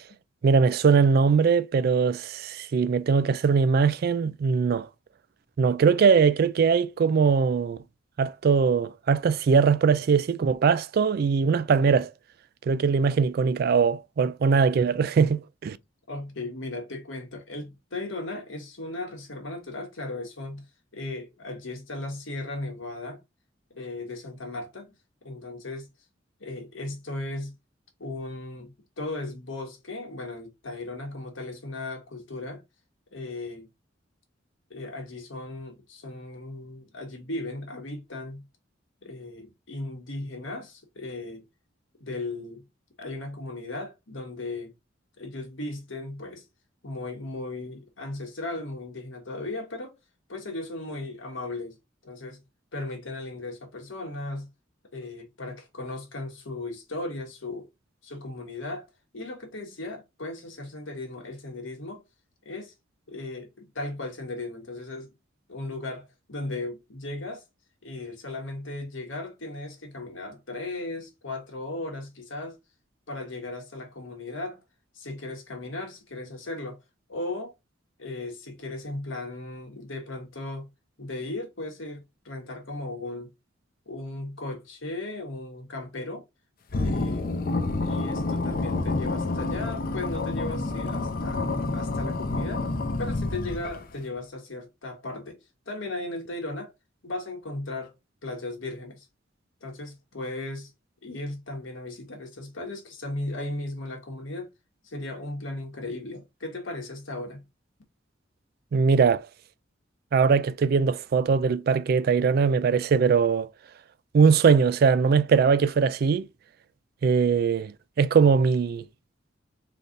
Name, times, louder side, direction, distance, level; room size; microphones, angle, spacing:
voice 1, 0.4-4.9 5.6-7.8 8.2-12.1 12.7-15.8 108.7-109.3 110.1-113.5 114.1-116.3 117.0-118.8, right 5 dB, 50° right, 0.3 m, -21 dB
voice 2, 16.1-20.7 20.9-23.2 23.7-24.9 25.2-25.9 26.4-27.5 28.0-32.6 33.1-33.7 34.7-38.4 39.0-41.5 42.0-42.6 43.0-44.7 45.2-46.4 46.8-50.0 50.3-51.8 52.0-52.4 52.7-54.5 54.9-57.7 58.0-58.8 59.1-62.0 62.4-62.7 63.1-65.1 65.5-67.4 67.8-72.6 73.1-74.6 74.9-76.8 77.1-77.5 78.0-80.7 81.0-83.3 83.9-86.3 86.8-87.3 87.8-92.7 93.0-95.4 95.7-96.7 97.0-97.9 98.2-99.1 99.6-100.7 101.0-104.5 104.8-107.4, left 2 dB, 90° left, 1.4 m, -36 dB
sound 1, 86.7-94.0, left 2 dB, 50° left, 0.7 m, -28 dB
3.9 x 3.3 x 2.6 m
head